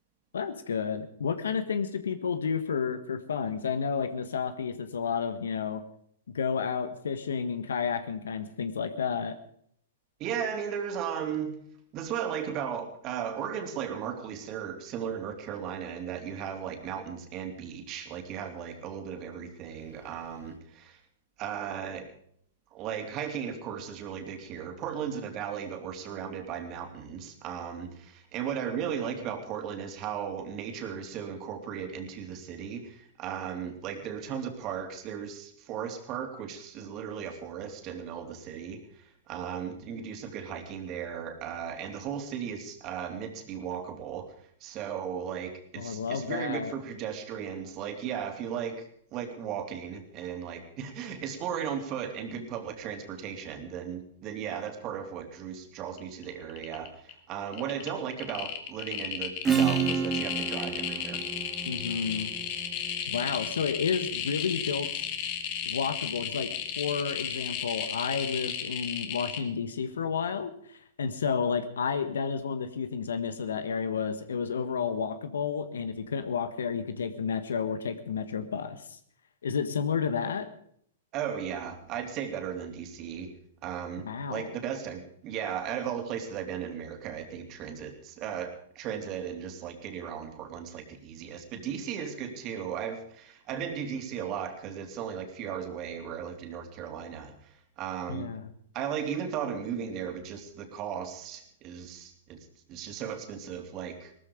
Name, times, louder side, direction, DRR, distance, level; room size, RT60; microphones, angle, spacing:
voice 1, 0.3-5.8 6.3-9.4 45.8-46.7 61.6-62.3 63.1-64.9 65.6-66.5 66.8-79.0 79.4-80.5 84.0-84.5 98.1-98.5, left 6 dB, 80° left, 10 dB, 1.5 m, -31 dB
voice 2, 10.2-11.5 11.9-21.0 21.4-22.1 22.7-44.3 44.6-61.2 81.1-83.3 83.6-98.3 98.7-104.1, right 8 dB, 35° right, 5 dB, 3.1 m, -36 dB
sound 1, 56.0-56.2 56.5-57.1 57.5-69.4, left 9 dB, 45° left, 2.4 m, -34 dB
Acoustic guitar / Strum, 59.4-64.8, right 7 dB, 20° right, 1.9 m, -31 dB
18.5 x 14.0 x 5.0 m, 0.65 s
hypercardioid pair, 120°, 0 cm